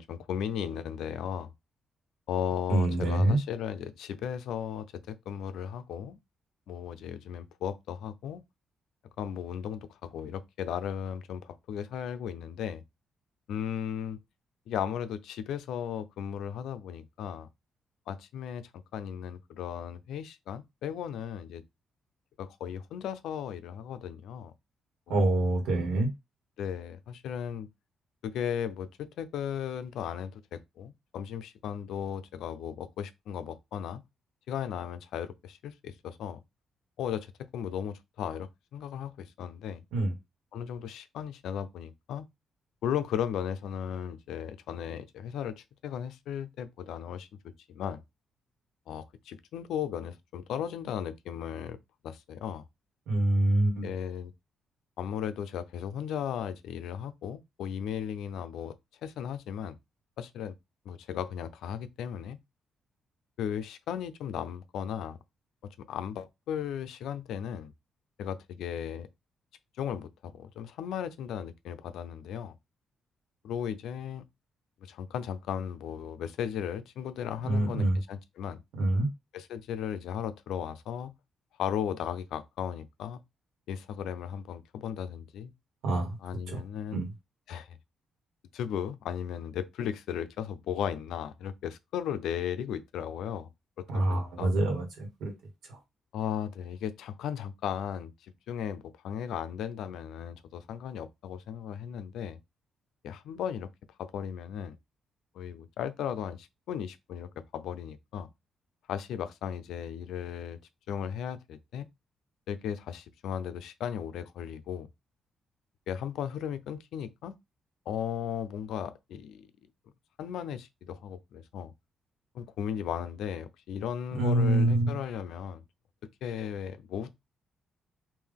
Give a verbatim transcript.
좀 고민이 있는데요. 어 음 제가 네. 사실은 이제 집에서 재택근무를 하고 뭐 이제 요즘엔 부업도 하고 약간 뭐 운동도 가고 이렇게 나름 좀 바쁘게 살고 있는데 음 이게 아무래도 집에서 근무를 하다 보니까 아침에 잠깐 있는 그런 회의 시간 빼고는 이제 제가 거의 혼자서 일을 하거든요. 뭐 어 네. 네. 사실은 그게 뭐 출퇴근도 안 해도 되고 점심시간도 제가 뭐 먹고 싶은 거 먹거나 시간이 나면 자유롭게 쉴 수 있어서 '어 나 재택근무 너무 좋다.' 이렇게 생각을 하고 있었는데 음. 어느 정도 시간이 지나다 보니까 물론 그런 면에서는 이제 전에 이제 회사를 출퇴근했을 때보다는 훨씬 좋지만 어 그 집중도 면에서 좀 떨어진다는 느낌을 받았어요. 음. 예. 아무래도 제가 계속 혼자 이제 일을 하고 뭐 이메일링이나 뭐 챗은 하지만 사실은 뭐 제가 그냥 다 하기 때문에 그 시간이 좀 남거나 어 좀 안 바쁠 시간대는 제가 되게 집중을 못하고 좀 산만해진다는 느낌을 받았는데요. 그러고 이제 뭐 잠깐 잠깐 뭐 메시지를 친구들이랑 하는 거는 음음. 괜찮지만 음. 메시지를 이제 하러 들어와서 바로 나가기가 아까우니까 인스타그램을 한번 켜 본다든지 아 그쵸. 아니면은 음. 네. 유튜브 아니면 넷플릭스를 켜서 '뭐가 있나.' 이렇게 스크롤을 내리고 있더라고요. 그렇다 아 보니까 맞아요, 맞아요. 그럴 때 있죠. 아 네 이게 잠깐 잠깐 집중에 뭐 방해가 안 된다면은 저도 상관이 없다고 생각을 했는데 이게 한 번 이렇게 봐 버리면은 거의 뭐 짧더라도 한 십 분, 이십 분 이렇게 봐 버리니까 다시 막상 이제 일을 집중을 해야 될 때 되게 다시 집중하는데도 시간이 오래 걸리고 이게 한 번 흐름이 끊기니까 어 뭔가 이 좀 산만해지기도 하고 그래서 좀 고민이 많은데 혹시 이런 거를 음. 해결하려면 어떻게 뭐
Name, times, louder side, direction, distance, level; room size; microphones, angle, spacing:
voice 1, 0.0-1.5 2.3-6.2 6.7-8.4 9.2-12.8 13.5-14.2 14.7-17.5 18.1-21.6 22.4-24.5 25.1-25.4 26.6-27.7 28.2-34.0 34.5-36.4 37.0-39.8 40.5-42.3 42.8-47.3 47.7-48.0 48.9-51.8 52.0-52.7 53.8-54.3 55.0-58.8 59.0-59.8 60.2-60.5 60.9-62.4 63.4-65.2 65.8-67.7 68.2-69.1 69.8-72.5 73.4-74.3 74.8-78.6 79.3-81.1 81.6-83.2 83.7-85.5 86.2-87.1 87.5-87.8 88.5-93.5 93.8-94.5 96.1-102.4 103.0-103.7 104.0-104.8 105.3-108.3 108.9-110.6 110.9-111.9 112.5-114.9 115.9-117.3 117.9-119.5 120.2-121.7 122.3-125.6 126.2-127.1, left 9 dB, 85° left, 0.4 m, -36 dB
voice 2, 2.7-3.4 25.1-26.1 39.9-40.1 53.1-53.9 77.4-78.0 78.8-79.1 85.8-86.1 86.5-86.6 86.9-87.1 93.9-95.3 95.7-95.8 124.2-124.9, right 1 dB, 80° right, 1.4 m, -26 dB
3.5 x 2.6 x 3.6 m
cardioid pair, 175°, 0 cm